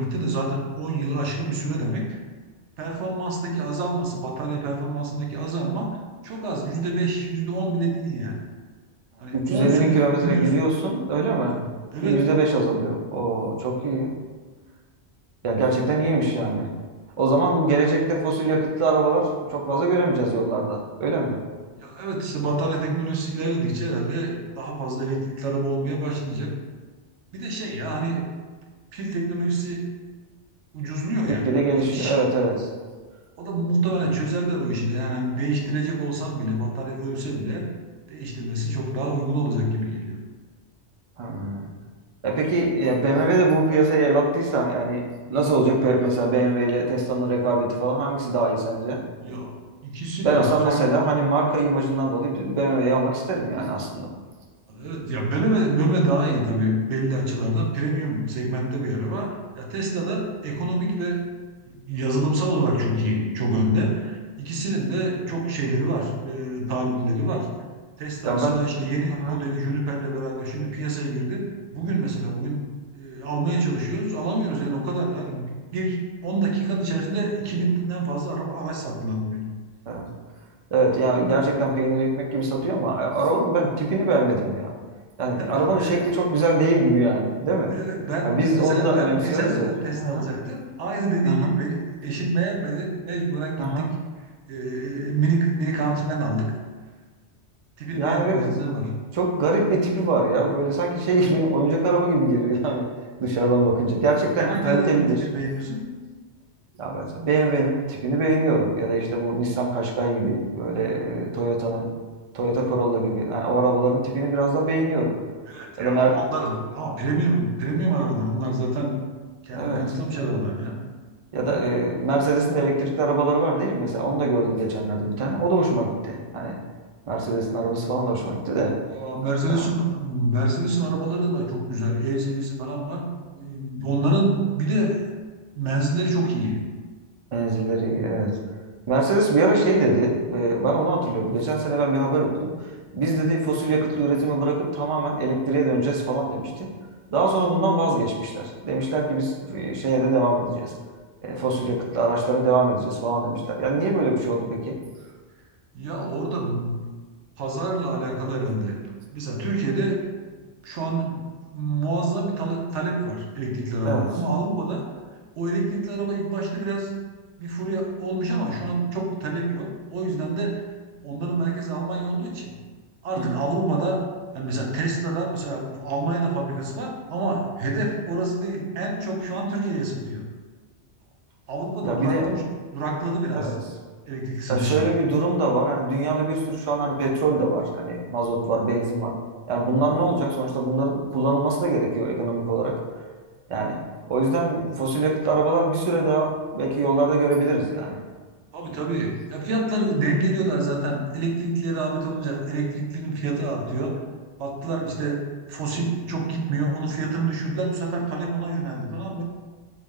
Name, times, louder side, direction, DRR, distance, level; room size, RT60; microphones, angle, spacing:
voice 1, 0.0-2.2 2.8-8.4 9.2-10.5 11.5-12.3 21.7-26.6 27.3-28.4 28.9-29.9 30.7-31.5 31.8-32.2 33.4-37.7 38.1-40.2 49.2-51.1 54.7-61.3 61.7-67.5 68.0-72.7 72.9-79.6 85.4-86.0 87.7-93.9 94.5-96.5 97.8-98.9 104.4-106.0 115.5-119.0 119.4-120.8 128.9-135.1 135.6-136.7 155.7-156.8 157.4-160.0 160.6-161.2 161.5-164.9 165.4-167.0 167.4-170.7 171.0-172.6 173.0-174.1 174.3-180.3 181.5-182.4 182.7-183.6 184.1-184.8 198.5-204.0 204.4-209.2, right 2 dB, 90° right, 1 dB, 0.9 m, -26 dB
voice 2, 9.3-11.6 12.0-14.1 15.4-16.7 17.2-21.3 31.3-32.7 41.2-41.7 42.2-45.0 45.3-49.3 50.2-54.1 68.2-68.5 69.2-69.4 79.9-80.1 80.7-84.7 85.2-87.8 88.2-90.2 91.2-91.5 93.6-93.9 97.9-98.4 99.1-102.9 103.2-105.2 106.8-111.8 112.3-115.2 115.8-116.2 119.5-119.8 121.3-126.6 127.1-128.7 129.7-129.8 137.3-138.4 138.9-142.5 142.9-146.7 147.1-150.7 151.2-154.8 163.8-164.1 173.2-173.4 181.8-182.4 183.4-183.6 184.5-189.1 189.5-192.8 193.5-193.8 194.1-198.0 198.6-198.8, right 2 dB, 55° right, -1 dB, 0.3 m, -23 dB
3.1 x 2.3 x 3.5 m, 1.4 s
omnidirectional pair, 1.1 m